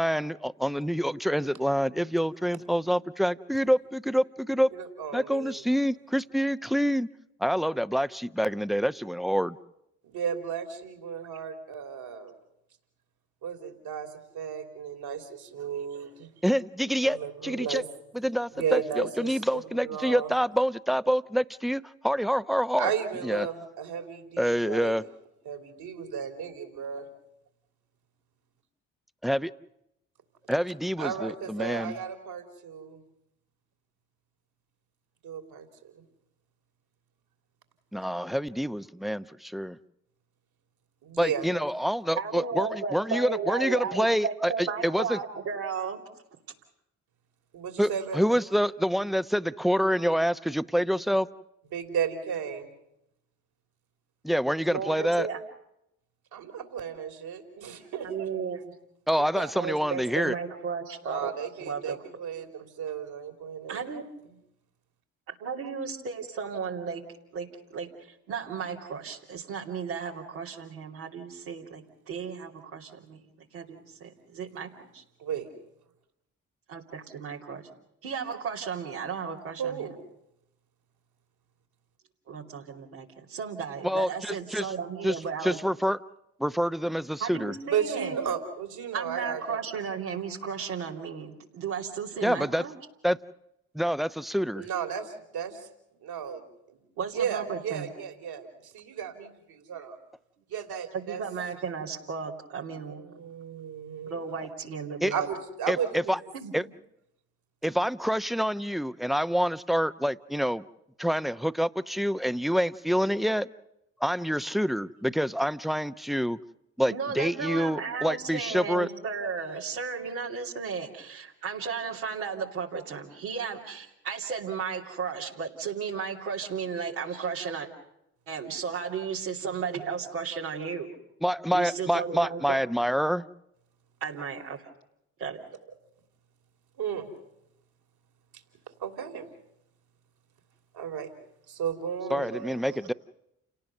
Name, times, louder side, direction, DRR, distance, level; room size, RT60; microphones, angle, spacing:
voice 1, 0.0-4.7 5.1-7.1 7.4-9.6 16.4-17.8 18.1-22.9 23.2-23.5 24.4-25.0 29.2-29.5 30.5-31.9 37.9-39.8 41.2-45.2 47.8-51.3 54.2-55.3 59.1-60.3 83.8-84.7 85.0-86.0 86.4-87.5 92.2-92.6 93.0-93.2 93.7-94.7 105.0-105.1 105.7-106.2 106.5-106.7 107.6-110.6 111.0-113.5 114.0-116.4 116.8-118.9 131.2-133.2 142.1-142.9, equal, ahead, 13 dB, 0.8 m, -27 dB
voice 2, 4.7-5.6 10.0-12.4 13.4-16.3 17.0-17.9 18.5-20.3 22.8-24.9 25.4-27.1 31.0-33.0 35.2-35.7 35.9-36.0 41.0-41.5 47.5-48.2 51.7-52.7 56.3-58.3 59.2-59.5 61.0-63.9 64.2-64.4 75.2-75.5 79.6-79.9 87.6-89.6 94.5-95.7 96.0-96.4 96.7-96.8 97.1-100.0 100.5-101.2 102.8-104.2 105.1-106.1 136.8-137.1 138.3-138.4 138.8-139.3 140.7-141.1 141.5-142.8, right 8 dB, 65° right, 6 dB, 3.3 m, -34 dB
voice 3, 42.2-46.0 54.7-55.4 58.0-58.7 59.5-61.3 61.6-62.0 63.7-64.0 65.3-67.0 67.3-67.5 67.7-75.0 76.7-77.7 78.0-79.9 82.3-85.6 87.2-88.2 88.9-92.8 97.0-97.9 100.9-103.0 104.1-105.3 106.3-106.5 116.9-127.7 128.3-130.9 131.5-132.6 134.0-134.6 135.2-135.4, right 6 dB, 85° right, -2 dB, 3.0 m, -34 dB
29.5 x 18.0 x 6.7 m, 0.82 s
hypercardioid pair, 40°, 41 cm